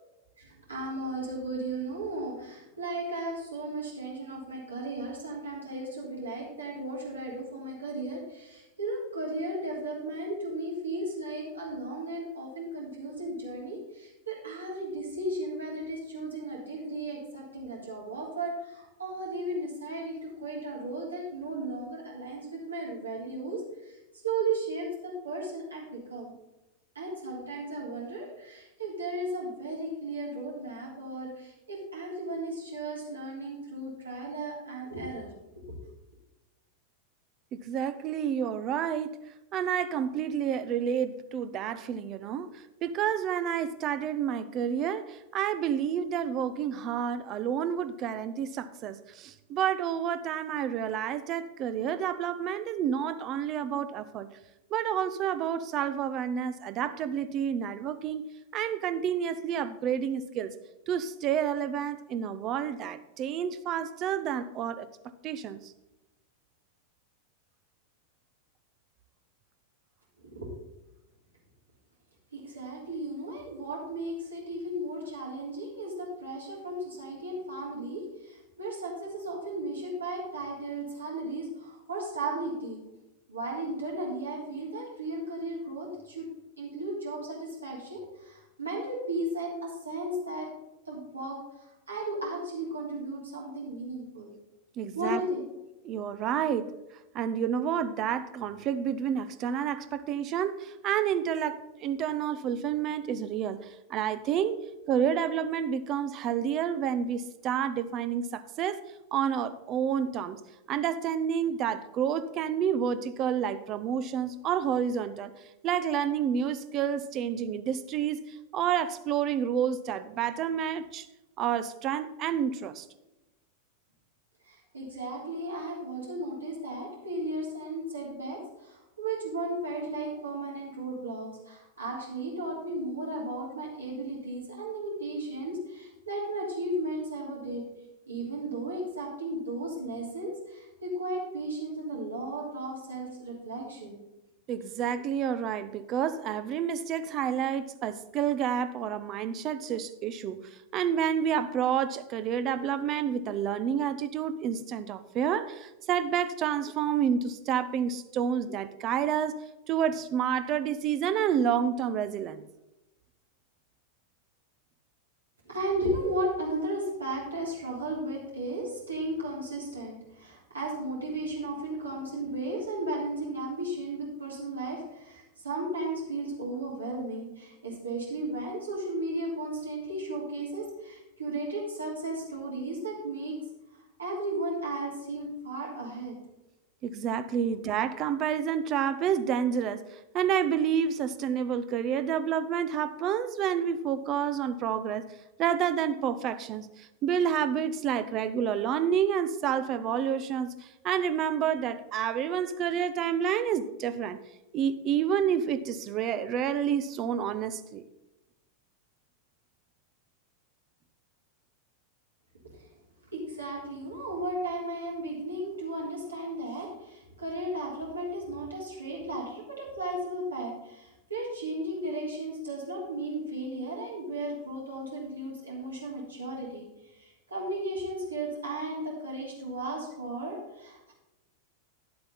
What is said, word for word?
I'm also good, you know. Like, I have so much tension of my career. Sometimes I used to be like that, what should I do for my career? You know, career development to me feels like a long and often confusing journey where every decision, whether it is choosing a degree, accepting a job offer, or even deciding to quit a role that no longer aligns with my values, slowly shapes the person I become. And sometimes I wonder if there is a very clear roadmap or if everyone is just learning through trial and error. Exactly, you're right. And I completely relate to that feeling, you know. Because when I started my career, I believed that working hard alone would guarantee success. But over time, I realized that career development is not only about effort, but also about self awareness, adaptability, networking, and continuously upgrading skills to stay relevant in a world that changes faster than our expectations. Exactly, you know, and what makes it even more challenging is the pressure from society and family, where success is often measured by titles, salaries, or stability. While internally, I feel that real career growth should include job satisfaction, mental peace, and a sense that the work I do actually contribute something meaningful. What do you think? Exactly, you're right. And you know what? That conflict between external expectation and intellect, internal fulfillment is real. And I think career development becomes healthier when we start defining success on our own terms, understanding that growth can be vertical, like promotions, or horizontal, like learning new skills, changing industries, or exploring roles that better match our strength and interest. Exactly, I have also noticed that failures and setbacks, which one felt like permanent roadblocks, actually taught me more about my abilities and limitations than my achievements ever did, even though accepting those lessons required patience and a lot of self reflection. Exactly, you're right. Because every mistake highlights a skill gap or a mindset sis- issue. And when we approach career development with a learning attitude instead of fear, setbacks transform into stepping stones that guide us towards smarter decision and long-term resilience. And you know what? Another aspect I struggle with is staying consistent, as motivation often comes in waves and balancing ambition with personal life sometimes feels overwhelming, especially when social media constantly showcases curated success stories that makes everyone else seem far ahead. Exactly, that comparison trap is dangerous, and I believe sustainable career development happens when we focus on progress rather than perfections. Build habits like regular learning and self evaluations, and remember that everyone's career timeline is different, e- even if it is ra- rarely shown honestly. Exactly. You know, over time, I am beginning to understand that career development is not a straight ladder but a flexible path where changing directions does not mean failure and where growth also includes emotional maturity, communication skills, and the courage to ask for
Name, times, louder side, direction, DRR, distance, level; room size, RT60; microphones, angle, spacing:
voice 1, 0.4-23.6 24.2-25.8 26.1-26.3 26.9-35.3 35.5-35.9 70.3-70.5 72.3-82.8 83.3-86.3 86.6-90.5 90.9-91.4 91.9-94.3 94.9-95.4 124.5-137.6 138.1-144.0 165.4-183.4 184.0-186.1 187.5-187.6 213.1-226.6 227.0-230.9, right 2 dB, 75° right, -3 dB, 3.3 m, -35 dB
voice 2, 37.6-39.2 39.5-42.5 42.8-54.3 54.7-58.3 58.5-60.5 60.9-64.9 65.2-65.7 94.8-95.2 95.8-96.7 97.1-103.6 103.9-104.6 104.9-108.8 109.1-110.4 110.7-115.3 115.6-118.2 118.5-121.0 121.4-122.9 144.5-150.4 150.7-159.3 159.7-162.4 186.8-189.8 190.1-195.0 195.4-196.7 197.0-200.5 200.8-204.2 204.5-207.8, right 8 dB, 35° right, 12 dB, 0.7 m, -29 dB
11.5 x 7.8 x 4.1 m, 0.99 s
figure-of-eight pair, 90°, 0 cm